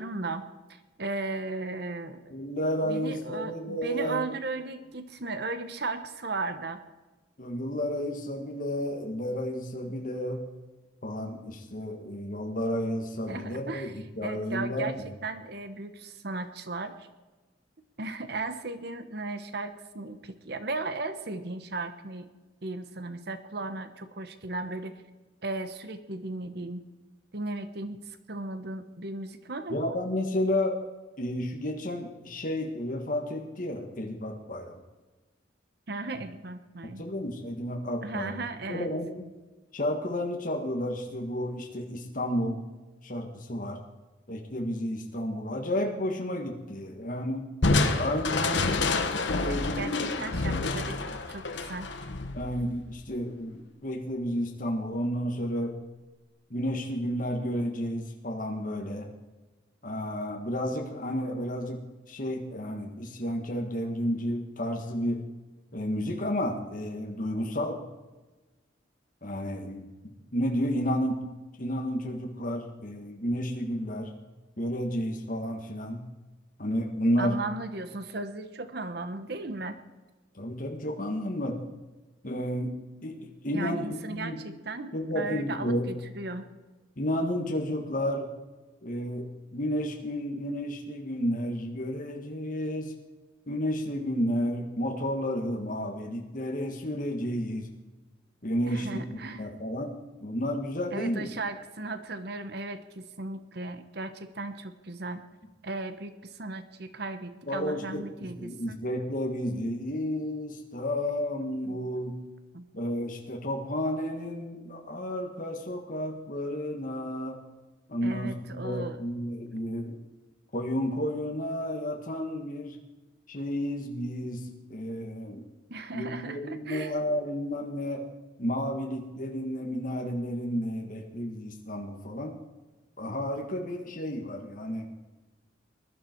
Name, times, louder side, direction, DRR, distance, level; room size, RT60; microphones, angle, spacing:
voice 1, 0.0-2.3 2.8-6.8 13.3-15.0 15.2-17.1 18.0-22.3 22.6-24.9 25.4-26.8 27.3-28.0 28.3-30.0 35.9-37.0 38.0-38.9 49.5-51.0 51.3-51.9 77.2-79.8 83.5-86.4 98.6-99.5 100.9-105.2 105.6-108.8 111.6-111.9 112.5-112.7 118.0-119.0 125.7-126.9, right 3 dB, 60° right, 10 dB, 1.0 m, -36 dB
voice 2, 2.3-4.3 7.4-10.4 11.0-15.1 29.7-30.8 31.2-34.8 36.8-38.4 38.7-39.3 39.7-42.6 43.0-43.8 44.3-47.4 48.0-50.2 52.3-55.7 56.5-59.1 59.8-61.8 62.1-65.2 65.7-67.8 69.2-69.9 70.3-71.2 71.6-74.1 74.6-76.0 76.6-77.4 80.3-81.6 82.2-82.7 83.0-84.4 84.9-85.9 87.0-88.3 88.8-92.9 93.5-97.7 98.4-99.9 100.2-101.3 107.5-112.2 112.7-117.4 117.9-119.9 120.5-122.8 123.3-125.4 125.9-128.0 128.4-132.3 133.0-134.9, equal, 45° left, 2 dB, 1.7 m, -31 dB
Crushing, 47.6-53.0, left 3 dB, 70° left, 1.3 m, -28 dB
20.5 x 12.0 x 4.6 m, 1.2 s
head